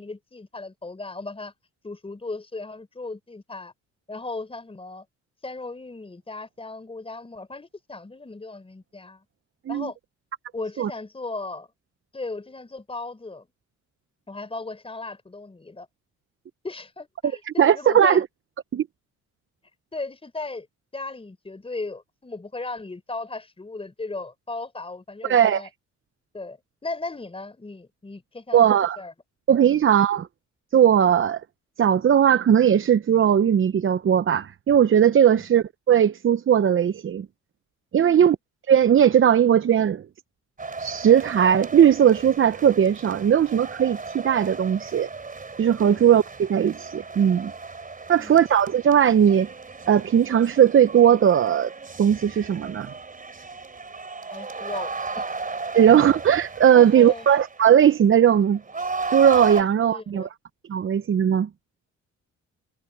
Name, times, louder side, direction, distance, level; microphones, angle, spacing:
voice 1, 0.0-1.5 1.8-3.7 4.1-5.0 5.4-9.2 9.7-10.0 10.5-11.7 12.1-13.5 14.3-15.9 16.6-18.2 19.9-20.7 20.9-25.7 26.3-26.6 26.8-28.6 29.0-29.1 29.7-29.8 35.3-35.4 38.0-38.3 45.8-46.0 48.1-48.4 54.3-55.3 55.7-55.8 56.7-57.3 59.6-60.3, left 3 dB, 20° left, 4.7 m, -36 dB
voice 2, 17.5-18.2 18.7-18.9 25.2-25.6 28.5-29.0 29.5-30.3 30.7-31.4 31.8-37.3 37.9-38.4 38.7-40.0 40.8-45.1 45.6-47.5 48.1-49.5 49.9-51.7 52.0-52.9 55.7-58.6 59.1-60.3 60.7-61.5, right 9 dB, 45° right, 0.8 m, -18 dB
sound 1, 40.6-59.6, right 4 dB, 30° right, 3.9 m, -35 dB
cardioid pair, 90°, 30 cm